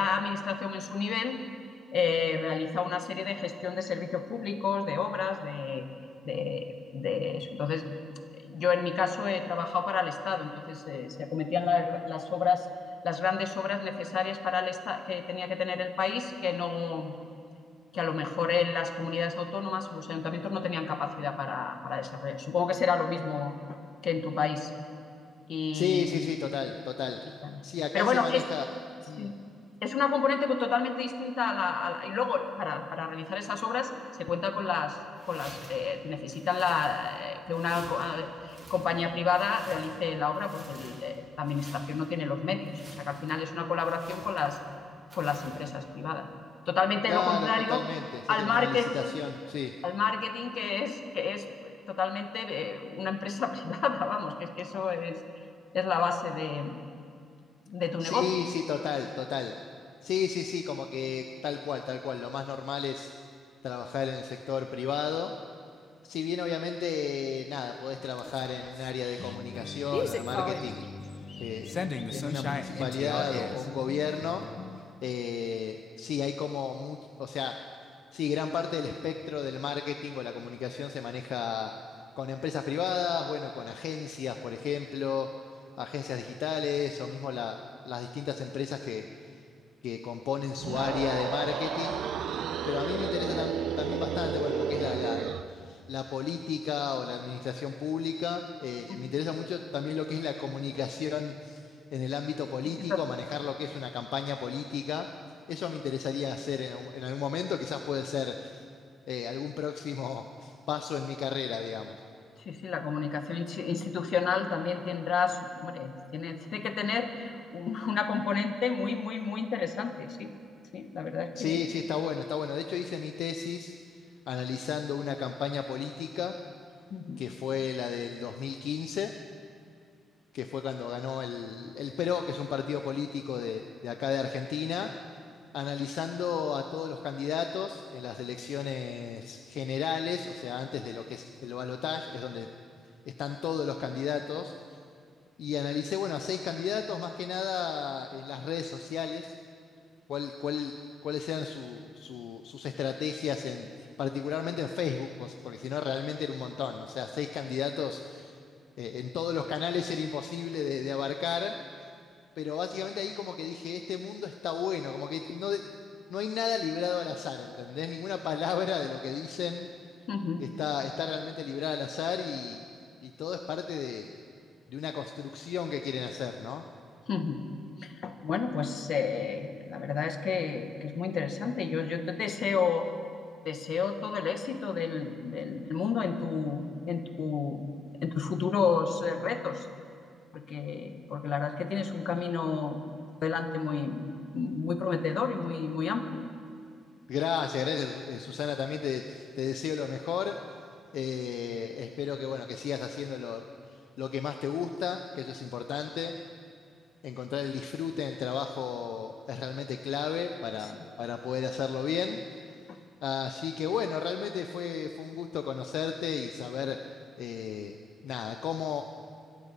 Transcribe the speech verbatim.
La Administración en su nivel eh, realiza una serie de gestión de servicios públicos, de obras, de, de, de eso. Entonces, yo en mi caso he trabajado para el Estado, entonces eh, se acometían la, las obras, las grandes obras necesarias para el Estado que tenía que tener el país, que no... que a lo mejor en las comunidades autónomas o los ayuntamientos no tenían capacidad para, para desarrollar. Supongo que será lo mismo que en tu país. Y... Sí, sí, sí, total, total. Sí, acá Pero bueno, es, sí. es una componente totalmente distinta a la... A la y luego, para, para realizar esas obras, se cuenta con las... Con las eh, necesitan la, eh, que una eh, compañía privada realice la obra, porque el, eh, la administración no tiene los medios. O sea, que al final es una colaboración con las, con las empresas privadas. Totalmente claro, lo contrario totalmente, al, marketing, sí. al marketing, que es, que es totalmente eh, una empresa privada, vamos, que es que eso es, es la base de, de tu negocio. Sí, sí, total, total. Sí, sí, sí, como que tal cual, tal cual. Lo más normal es trabajar en el sector privado. Si bien obviamente, nada, podés trabajar en un área de comunicación, de marketing, eh, en una municipalidad o un gobierno. Eh, sí, hay como, o sea, sí, gran parte del espectro del marketing o la comunicación se maneja con empresas privadas, bueno, con agencias, por ejemplo, agencias digitales o mismo la, las distintas empresas que, que componen su área de marketing. Pero a mí me interesa también, también bastante, bueno, porque es la, la, la política o la administración pública. Eh, me interesa mucho también lo que es la comunicación en el ámbito político, manejar lo que es una campaña política. Eso me interesaría hacer en, en algún momento, quizás puede ser eh, algún próximo paso en mi carrera, digamos. Sí, sí, la comunicación institucional también tendrá, hombre, tiene, tiene que tener una componente muy, muy, muy interesante, sí, sí, la verdad es que... Sí, sí, está bueno, está bueno. De hecho hice mi tesis analizando una campaña política que fue la del dos mil quince, que fue cuando ganó el, el P R O, que es un partido político de, de acá de Argentina, analizando a todos los candidatos en las elecciones generales, o sea, antes de lo que es el balotaje, es donde están todos los candidatos, y analicé, bueno, a seis candidatos, más que nada en las redes sociales, cuál, cuál, cuáles eran su, su, sus estrategias, en, particularmente en Facebook, porque si no realmente era un montón, o sea, seis candidatos... en todos los canales era imposible de, de abarcar, pero básicamente ahí como que dije, este mundo está bueno, como que no, no hay nada librado al azar, ¿entendés? Ninguna palabra de lo que dicen uh-huh. está, está realmente librada al azar y, y todo es parte de, de una construcción que quieren hacer, ¿no? Uh-huh. Bueno, pues eh, la verdad es que, que es muy interesante. Yo, yo te deseo, deseo todo el éxito del, del mundo en tu... En tu en tus futuros eh, retos, porque, porque la verdad es que tienes un camino delante muy, muy prometedor y muy, muy amplio. Gracias, gracias, Susana, también te, te deseo lo mejor. Eh, espero que, bueno, que sigas haciendo lo, lo que más te gusta, que eso es importante. Encontrar el disfrute en el trabajo es realmente clave para, para poder hacerlo bien. Así que, bueno, realmente fue, fue un gusto conocerte y saber... Eh, nada, cómo,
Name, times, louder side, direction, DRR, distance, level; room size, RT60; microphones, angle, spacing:
voice 1, 0.0-1.4 1.9-5.8 6.2-8.0 8.4-12.7 13.0-17.2 17.9-23.8 24.0-24.7 25.5-26.3 27.4-27.6 27.9-28.4 29.2-29.3 29.8-33.9 34.2-42.7 43.0-44.6 45.1-46.3 46.7-47.8 48.3-49.1 49.8-55.2 55.7-56.8 57.7-58.3 98.9-99.0 102.9-103.0 112.4-120.3 120.7-121.6 126.9-127.2 170.1-170.5 177.1-177.4 177.8-182.9 183.4-187.7 188.0-189.7 190.3-192.8 193.2-196.3, left 6 dB, 60° left, 7 dB, 1.3 m, -31 dB
voice 2, 25.7-27.2 27.6-28.7 29.1-29.3 47.1-49.7 58.0-59.5 60.0-63.1 63.6-65.3 66.0-70.8 71.4-74.4 75.0-77.6 78.1-81.7 82.2-85.3 85.8-87.6 87.8-89.3 89.8-92.0 92.7-105.1 105.5-108.6 109.1-112.0 121.4-123.7 124.3-126.3 127.2-129.1 130.3-134.9 135.5-142.5 143.2-144.5 145.4-149.3 150.1-150.7 151.0-158.3 158.8-161.5 162.4-165.6 166.1-169.7 170.4-172.6 173.0-174.1 174.7-176.6 197.1-200.4 200.9-206.1 207.0-212.2 213.0-216.8 217.2-217.8 218.0-218.8, left 8 dB, 75° left, 6 dB, 0.6 m, -33 dB
sound 1, 35.2-35.8 36.3-37.2 37.5-38.1 38.5-40.0 40.3-41.2 41.4-42.1 42.6-43.4 43.8-44.7 45.1-45.7, right 1 dB, 30° right, 3.5 m, -49 dB
sound 2, 68.0-74.8, left 5 dB, 40° left, 0.6 m, -36 dB
sound 3, 90.6-95.5, right 8 dB, 70° right, 0.6 m, -32 dB
24.5 x 13.5 x 4.1 m, 2.3 s
cardioid pair, 145°, 0 cm